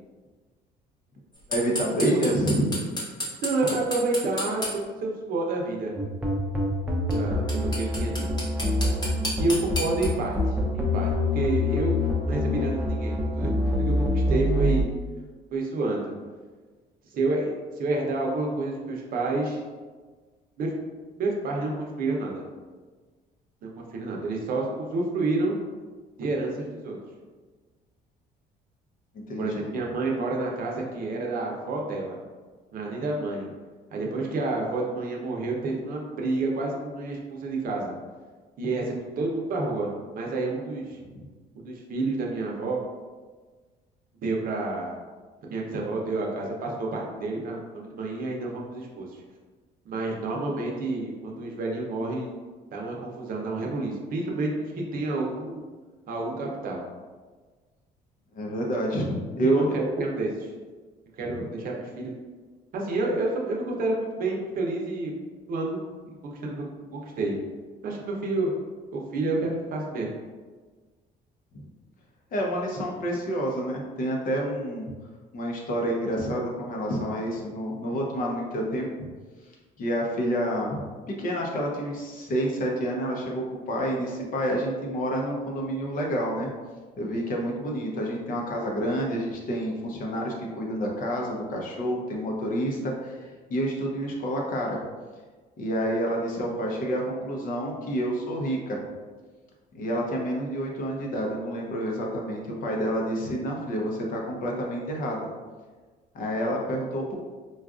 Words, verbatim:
Pra evitar brigas? Não, é pra aproveitar o seu suor da vida. Ah, porque tinha. E eu concordo em parte, em parte, porque eu não recebi nada de ninguém. Tudo que eu conquistei foi, foi suando. Se eu, se eu herdar alguma coisa dos meus pais, meus, meus pais não construíram nada. Não construíram nada. Eles só usufruíram de heranças dos outros. Entendi. Por exemplo, minha mãe mora na casa que era da avó dela, não era nem da mãe. Aí depois que a avó da manhã morreu, teve uma briga, quase que a mãe expulsa de casa. E essa, todo mundo pra rua. Mas aí um dos, um dos filhos da minha avó deu pra... A minha bisavó deu a casa, passou a parte dele pra manhã e não vamos expulsos. Mas normalmente, quando os velhinhos morrem, dá uma confusão, dá um rebuliço. Principalmente os que têm algum, algum capital. É verdade. Eu não quero, quero desses. Eu quero deixar meus filhos. Assim, eu, eu, eu me considero muito bem feliz e doando e conquistando o que eu conquistei. Acho que meu filho ou filha eu quero que faça mesmo. É uma lição preciosa, né? Tem até um, uma história engraçada com relação a isso. Não, não vou tomar muito tempo. Que a filha pequena, acho que ela tinha uns seis, sete anos, ela chegou com o pai e disse: pai, a gente mora num condomínio legal, né? Eu vi que é muito bonito. A gente tem uma casa grande, a gente tem funcionários que cuidam da casa, do cachorro, tem motorista, e eu estudo em uma escola cara. E aí ela disse ao pai: cheguei à conclusão que eu sou rica. E ela tinha menos de oito anos de idade, eu não lembro exatamente. E o pai dela disse: não, filha, você está completamente errada. Aí ela perguntou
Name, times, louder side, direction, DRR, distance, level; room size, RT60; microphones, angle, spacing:
voice 1, 1.5-2.9 29.3-29.7 58.3-59.8 61.3-61.4 71.5-71.7 72.3-74.9 75.3-79.1 79.8-80.8 81.2-86.5 87.0-93.2 93.5-94.8 95.6-98.8 99.7-105.3 106.1-107.2, equal, 55° left, -1 dB, 0.7 m, -28 dB
sound 1, 1.5-4.7 7.1-7.2 7.5-10.1, left 1 dB, 25° left, 0.8 m, -30 dB
voice 2, 3.4-5.9 6.8-8.3 9.4-12.0 12.3-14.9 15.5-16.1 17.1-19.6 20.6-20.7 21.2-22.5 23.6-25.5 26.2-27.0 29.4-32.2 32.7-33.5 33.9-38.0 38.6-39.9 40.1-41.0 41.5-42.8 44.2-45.0 45.4-49.1 49.9-52.3 52.7-55.6 56.1-56.8 59.4-60.5 61.2-62.1 62.7-65.1 65.5-65.8 66.2-66.7 66.9-67.4 67.8-68.5 68.9-70.1, right 2 dB, 60° right, -1 dB, 0.7 m, -29 dB
sound 2, 6.0-14.8, left 1 dB, 10° right, 0.6 m, -25 dB
3.9 x 2.4 x 2.4 m, 1.4 s
cardioid pair, 110°, 17 cm